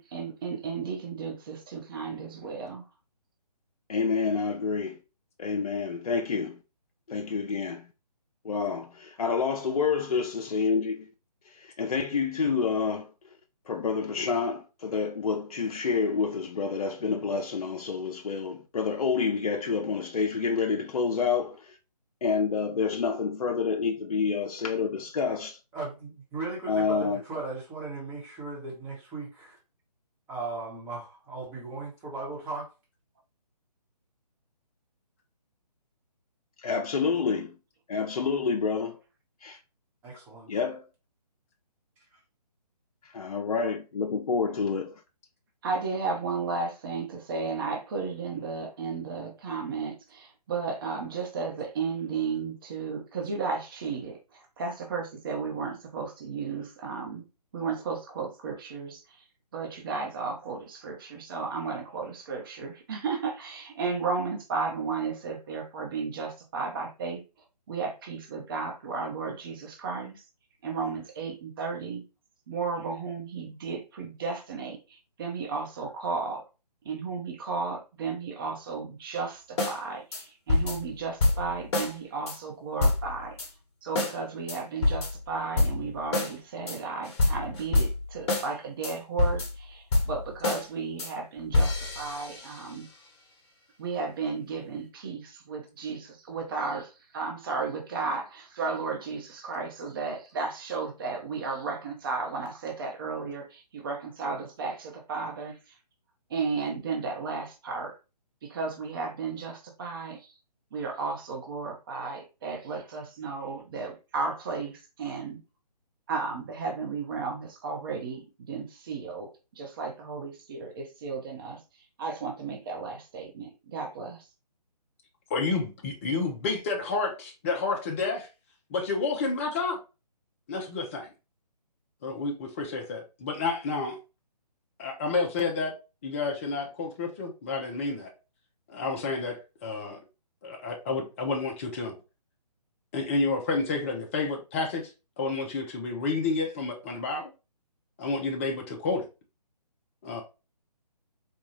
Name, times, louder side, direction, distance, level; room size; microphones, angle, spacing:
voice 1, 0.0-2.8 45.6-57.2 57.5-59.0 59.5-67.2 67.7-70.2 70.6-72.0 72.5-76.5 76.8-83.4 83.8-92.9 93.8-105.6 106.3-108.0 108.5-110.3 110.7-115.4 116.1-119.3 119.5-121.6 122.0-124.3, right 4 dB, 30° right, 0.8 m, -34 dB
voice 2, 3.9-5.0 5.4-6.6 7.1-7.9 8.4-11.1 11.6-13.1 13.7-21.8 22.2-25.6 26.7-27.2 36.6-37.5 37.9-39.0 39.4-39.6 40.5-40.8 43.1-44.9, left 5 dB, 60° left, 0.6 m, -28 dB
voice 3, 25.7-29.6 30.3-32.7 40.0-40.5, right 3 dB, 10° right, 1.1 m, -37 dB
sound 1, 79.6-79.8 80.1-80.2 80.5-81.9 82.3-82.4 82.8-83.5 84.0-84.2 84.5-86.3 86.7-88.5 88.8-90.7 91.0-91.1 91.4-92.7, left 2 dB, 40° left, 1.2 m, -27 dB
voice 4, 125.3-128.3 128.7-129.8 130.5-131.1 132.0-134.0 134.8-135.7 136.0-138.1 138.7-140.0 140.4-142.0 142.9-144.8 145.2-147.3 148.0-149.1 150.0-150.2, left 3 dB, 20° left, 0.5 m, -30 dB
4.3 x 2.3 x 3.1 m
figure-of-eight pair, 155°, 21 cm